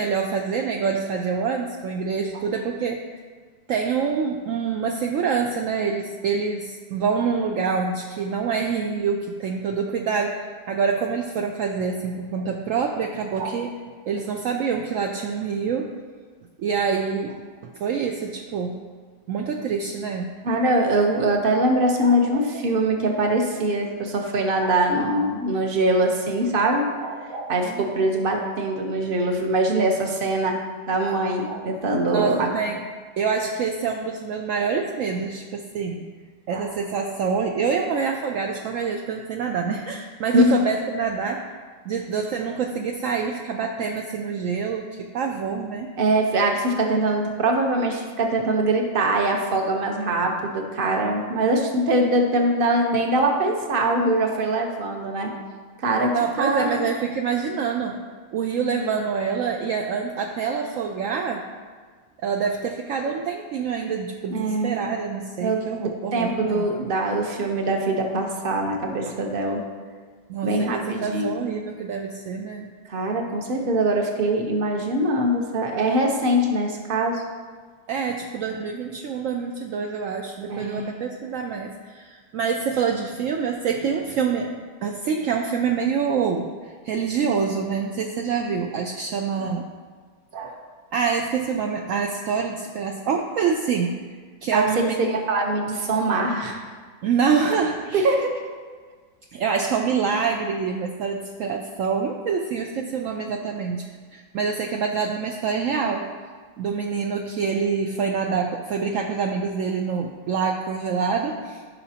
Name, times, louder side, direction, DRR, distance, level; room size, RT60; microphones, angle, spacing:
voice 1, 0.0-3.0 3.7-13.7 14.1-15.9 16.6-17.3 17.6-18.8 19.3-20.3 27.6-27.9 32.1-32.8 33.2-36.1 36.5-41.5 41.8-45.9 56.1-58.0 58.3-61.4 62.2-66.7 70.3-72.7 77.9-84.5 84.8-89.7 90.9-94.0 94.4-95.0 97.0-98.1 99.3-103.8 104.1-106.1 106.6-111.6, right 6 dB, 70° right, 2 dB, 0.7 m, -26 dB
voice 2, 20.4-30.6 30.9-32.5 36.5-36.7 40.3-40.6 46.0-55.3 55.8-56.8 64.3-64.9 65.4-69.6 70.4-71.5 72.9-77.2 80.5-80.9 90.3-90.6 94.5-96.6 97.9-98.3, right 1 dB, 40° right, 2 dB, 0.9 m, -23 dB
15.0 x 5.7 x 2.8 m, 1.5 s
omnidirectional pair, 1.9 m